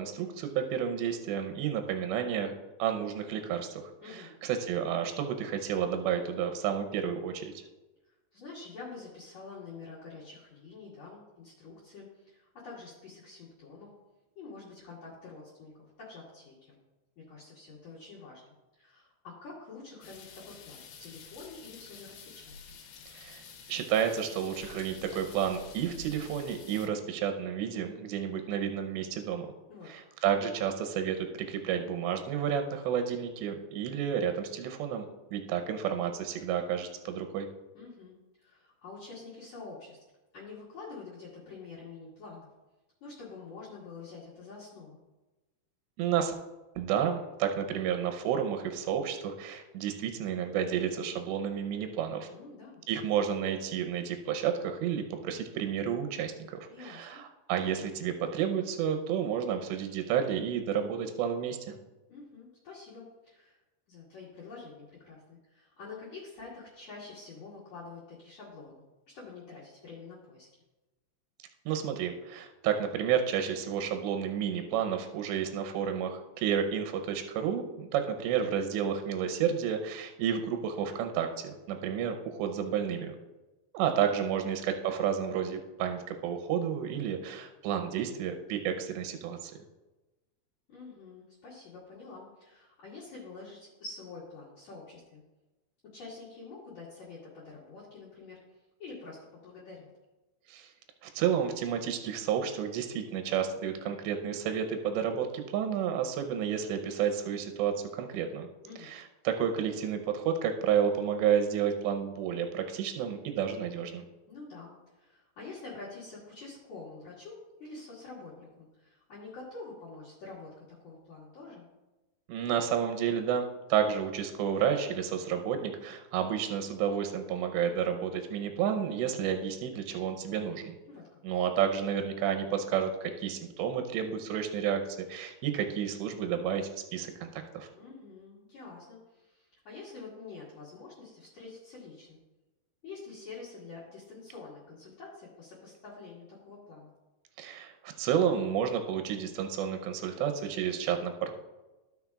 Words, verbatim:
инструкцию по первым действиям и напоминание о нужных лекарствах. Мгм. Кстати, а что бы ты хотела добавить туда в самую первую очередь? Ты знаешь, я бы записала номера горячих линий, да, инструкции, а также список симптомов и, может быть, контакты родственников, а также аптеки. Мне кажется, все это очень важно. А как лучше хранить такой план? В телефоне или все же распечатать? Считается, что лучше хранить такой план и в телефоне, и в распечатанном виде где-нибудь на видном месте дома. Вот как. Также часто советуют прикреплять бумажный вариант на холодильнике или рядом с телефоном, ведь так информация всегда окажется под рукой. Мгм. А участники сообществ, они выкладывают где-то примеры мини-планов? Ну, чтобы можно было взять это за основу. На самом деле, да, так, например, на форумах и в сообществах действительно иногда делятся шаблонами мини-планов. М, да, Их можно найти на этих площадках или попросить примеры у участников. ясно. А если тебе потребуется, то можно обсудить детали и доработать план вместе. Мгм. Спасибо за твои предложения прекрасные. А на каких сайтах чаще всего выкладывают такие шаблоны, чтобы не тратить время на поиски? Ну смотри, так, например, чаще всего шаблоны мини-планов уже есть на форумах кей ар инфо точка ру, так, например, в разделах «Милосердие» и в группах во ВКонтакте, например, «Уход за больными». А также можно искать по фразам вроде «памятка по уходу» или «план действия при экстренной ситуации». Мгм. Спасибо, поняла. А если выложить свой план в сообществе, участники могут дать советы по доработке, например, или просто поблагодарят? В целом, в тематических сообществах действительно часто дают конкретные советы по доработке плана, особенно если описать свою ситуацию конкретно. Мгм. Такой коллективный подход, как правило, помогает сделать план более практичным и даже надежным. Ну да. А если обратиться к участковому врачу или соцработнику, они готовы помочь с доработкой такого плана тоже? На самом деле, да. Также участковый врач или соцработник обычно с удовольствием помогает доработать мини-план, если объяснить, для чего он тебе нужен. Вот как. Ну а также наверняка они подскажут, какие симптомы требуют срочной реакции и какие службы добавить в список контактов. Мгм. Ясно. А если вот нет возможности встретиться лично? Есть ли сервисы для дистанционной консультации по сопоставлению такого плана? В целом, можно получить дистанционную консультацию через чат на портале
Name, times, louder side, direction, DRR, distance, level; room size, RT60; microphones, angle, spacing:
voice 1, 0.0-2.5 2.8-7.5 23.1-23.4 23.7-29.5 29.9-35.1 35.3-37.5 46.0-46.3 46.8-52.3 52.9-61.8 71.7-83.2 83.7-89.5 100.5-100.7 101.0-108.5 108.8-114.0 122.3-130.8 131.2-134.8 135.1-137.7 147.4-151.3, right 8 dB, 80° right, 5 dB, 2.8 m, -31 dB
voice 2, 4.0-4.3 8.0-13.9 14.4-16.8 17.2-22.5 29.7-29.9 37.7-40.0 40.3-42.5 43.0-45.0 52.3-52.8 56.7-57.2 62.1-63.6 63.9-68.8 69.1-70.5 84.1-84.4 90.7-95.2 95.9-99.9 108.6-108.9 114.3-120.5 120.8-121.7 130.9-131.2 137.7-142.2 142.8-146.9, left 4 dB, 50° left, -7 dB, 2.8 m, -47 dB
sound 1, 20.0-26.9, left 5 dB, 75° left, 3.3 m, -49 dB
15.5 x 6.2 x 2.4 m, 1.1 s
omnidirectional pair, 5.2 m